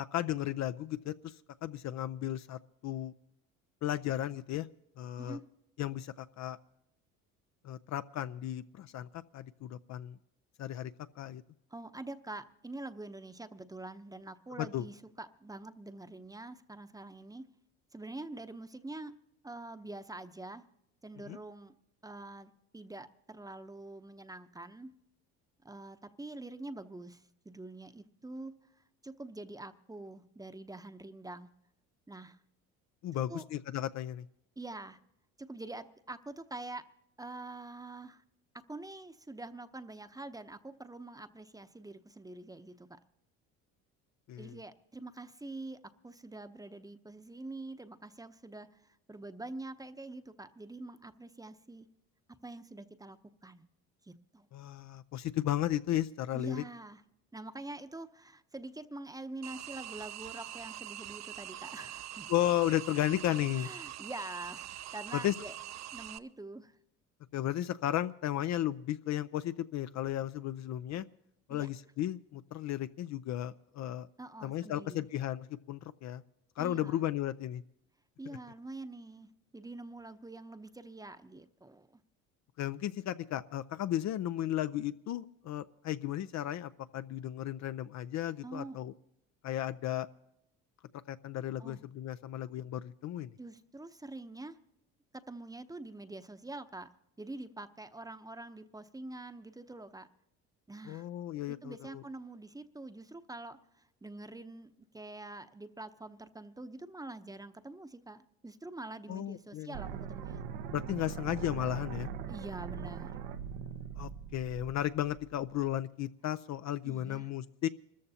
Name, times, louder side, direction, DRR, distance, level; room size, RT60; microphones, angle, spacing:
voice 1, 0.0-3.1 3.8-4.7 5.0-5.4 5.8-6.6 7.6-10.2 10.6-11.4 14.6-14.8 21.3-21.4 33.0-34.3 44.3-44.5 54.5-56.6 62.3-63.7 65.1-65.3 67.3-71.1 71.5-74.1 74.4-76.2 76.6-77.6 82.6-88.9 89.4-90.1 91.1-93.3 100.9-102.0 109.1-109.7 110.7-112.1 113.9-117.7, left 12 dB, 50° left, 12 dB, 0.5 m, -34 dB
voice 2, 11.7-17.4 17.9-19.1 19.4-20.6 21.0-21.7 22.0-24.9 25.6-28.5 29.0-31.5 32.1-32.4 33.1-33.4 34.6-35.0 35.4-36.9 37.2-38.2 38.7-43.0 44.4-51.9 52.4-53.6 54.0-54.5 56.3-57.0 57.3-62.3 63.5-64.7 64.9-65.5 65.9-66.8 71.5-71.7 74.2-75.1 76.6-77.0 78.2-82.0 88.4-88.8 91.6-91.8 93.4-94.6 95.1-96.9 97.2-100.1 100.7-101.1 101.5-110.4 112.3-113.2 116.8-117.3, right 2 dB, 10° right, 10 dB, 0.8 m, -45 dB
sound 1, 59.4-66.2, right 12 dB, 45° right, 0.7 m, -44 dB
sound 2, 109.7-115.7, right 8 dB, 80° right, 1.0 m, -42 dB
27.0 x 14.0 x 2.8 m, 0.83 s
hypercardioid pair, 70°, 37 cm